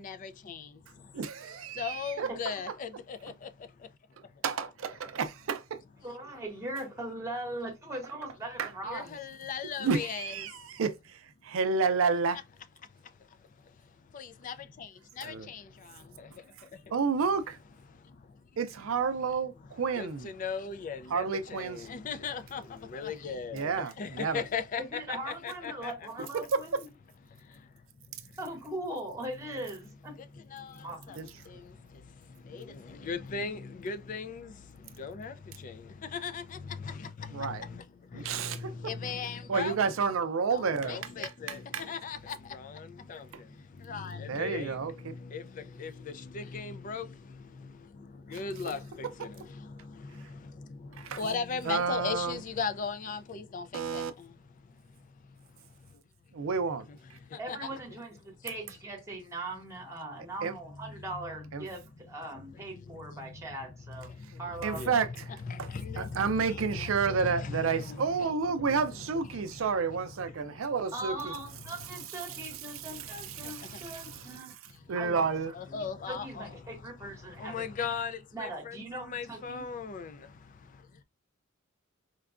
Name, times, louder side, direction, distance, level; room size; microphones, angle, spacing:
voice 1, 0.0-1.3 1.7-4.4 8.8-10.8 12.8-16.9 17.9-18.6 19.6-26.1 27.3-28.4 30.1-39.9 40.5-56.5 56.9-58.0 58.4-58.5 60.7-61.5 62.2-70.7 71.0-74.4 74.7-75.1 75.5-81.0, left 5 dB, 40° left, 0.3 m, -40 dB
voice 2, 1.1-2.3 4.4-5.8 8.6-8.7 9.8-12.4 15.2-15.5 16.9-17.6 18.6-20.3 21.1-21.8 23.5-24.4 26.3-26.4 31.2-31.6 37.3-37.6 38.1-38.7 39.5-41.0 41.5-41.8 44.3-45.1 50.9-51.2 51.7-52.4 53.7-54.1 56.3-57.2 60.4-60.5 61.5-61.7 64.6-65.2 65.6-65.7 66.0-71.3 72.3-72.4 72.7-74.2 74.9-75.5, right 5 dB, 75° right, 0.4 m, -30 dB
voice 3, 6.0-9.2 24.8-26.9 28.4-30.2 30.8-31.2 57.4-64.1 64.4-64.9 70.9-74.5 74.9-77.5 78.3-79.6, right 1 dB, 15° right, 1.0 m, -40 dB
4.5 x 2.2 x 2.4 m
head